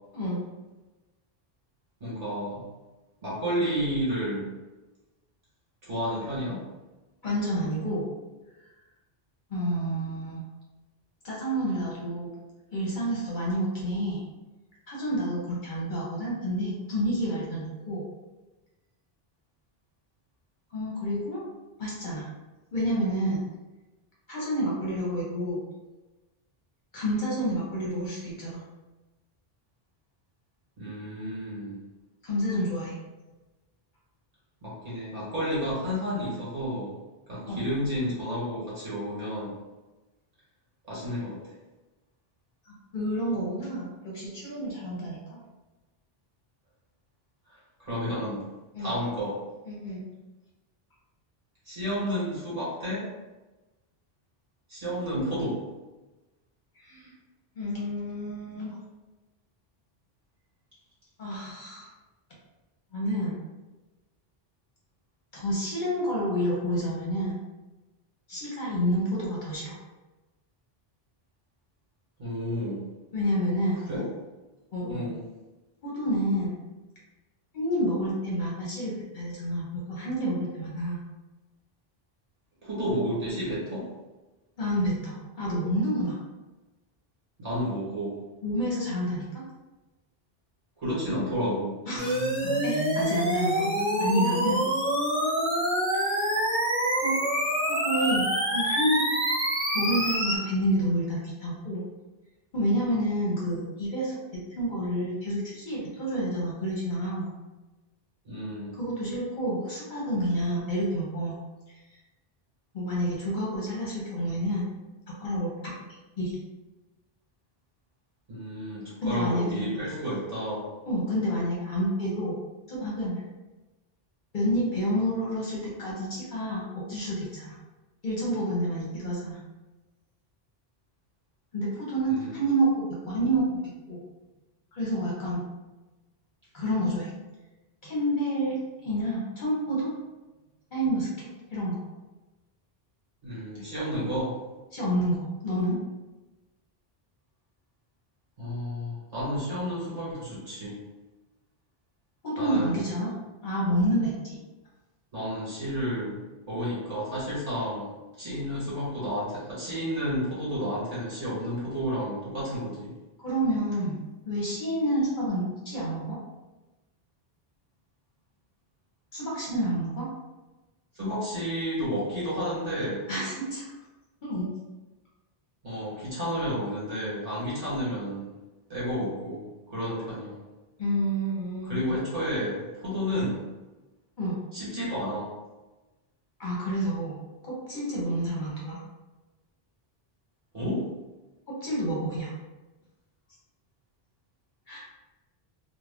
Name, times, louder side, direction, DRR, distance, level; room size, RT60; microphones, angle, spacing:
voice 1, 2.0-2.6 3.2-4.5 5.8-6.6 30.8-31.8 34.6-36.9 37.3-39.6 40.9-41.4 47.5-48.4 48.8-49.4 51.6-53.0 54.7-55.6 72.2-72.8 73.9-74.0 74.9-75.2 82.6-83.8 87.4-88.2 90.8-91.7 108.2-108.8 118.3-120.6 132.1-132.3 143.2-144.3 148.4-150.8 152.4-152.9 155.1-162.9 170.9-173.1 175.6-178.3 178.7-180.4 181.6-183.4 184.5-185.3 190.5-190.8, equal, 40° right, -9 dB, 1.3 m, -31 dB
voice 2, 7.2-8.1 9.5-10.4 11.2-12.3 12.7-14.2 14.9-18.1 20.7-21.4 21.8-22.3 22.7-23.4 24.3-25.6 26.9-28.6 32.2-32.9 37.5-37.6 42.7-45.4 48.7-49.0 49.6-50.0 56.8-57.1 57.6-58.8 61.2-61.9 62.9-63.4 65.3-67.4 68.3-69.8 73.1-73.8 74.7-75.1 75.8-76.6 77.5-81.0 84.6-86.2 88.4-89.4 91.9-94.7 95.9-96.3 97.0-97.1 97.7-99.0 99.7-101.8 102.5-104.2 104.5-107.3 108.7-111.4 111.7-111.8 112.7-114.7 115.2-115.5 116.2-116.4 119.0-119.7 120.9-122.4 122.7-123.2 124.3-127.6 128.0-129.4 131.5-133.5 133.9-134.0 134.7-135.4 136.5-137.1 137.8-138.5 138.8-139.9 140.7-141.9 144.7-145.8 152.2-153.1 153.4-154.4 163.2-166.2 169.1-170.1 173.1-173.7 174.2-174.5 180.8-181.8 184.2-184.4 186.4-188.8 191.5-192.3 194.7-194.8, equal, 55° left, -5 dB, 0.8 m, -29 dB
sound 1, 92.0-100.4, equal, 5° left, 1.1 m, -26 dB
2.4 x 2.1 x 3.4 m, 1.1 s
omnidirectional pair, 1.0 m